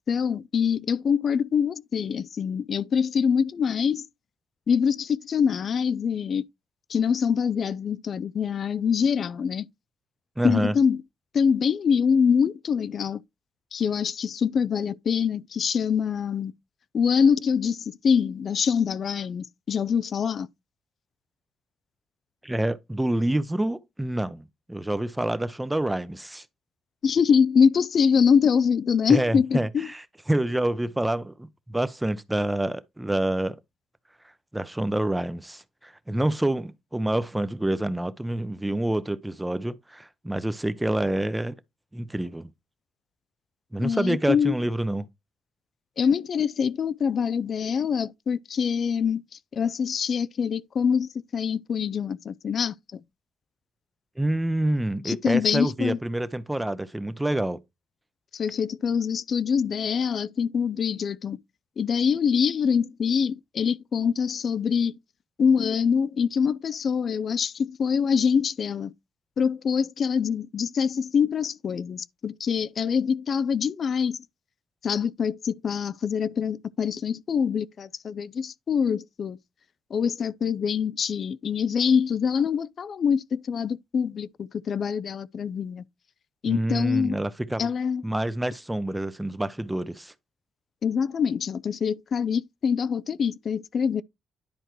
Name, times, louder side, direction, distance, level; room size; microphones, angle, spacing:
voice 1, 0.1-4.0 4.7-6.4 6.9-9.7 10.4-11.0 11.3-13.2 13.7-16.5 16.9-20.5 27.0-29.9 43.8-44.6 46.0-49.2 49.5-53.0 55.0-56.0 58.3-61.4 61.8-64.9 65.4-68.9 69.4-74.2 74.8-79.4 79.9-85.8 86.4-87.2 87.6-88.0 90.8-94.0, left 6 dB, 50° left, 0.3 m, -24 dB
voice 2, 10.4-10.7 22.4-26.4 29.1-33.6 34.5-41.6 41.9-42.5 43.7-45.1 54.2-57.6 86.4-87.7 88.0-90.1, right 1 dB, 10° right, 0.6 m, -27 dB
10.5 x 4.4 x 3.0 m
cardioid pair, 90°, 0 cm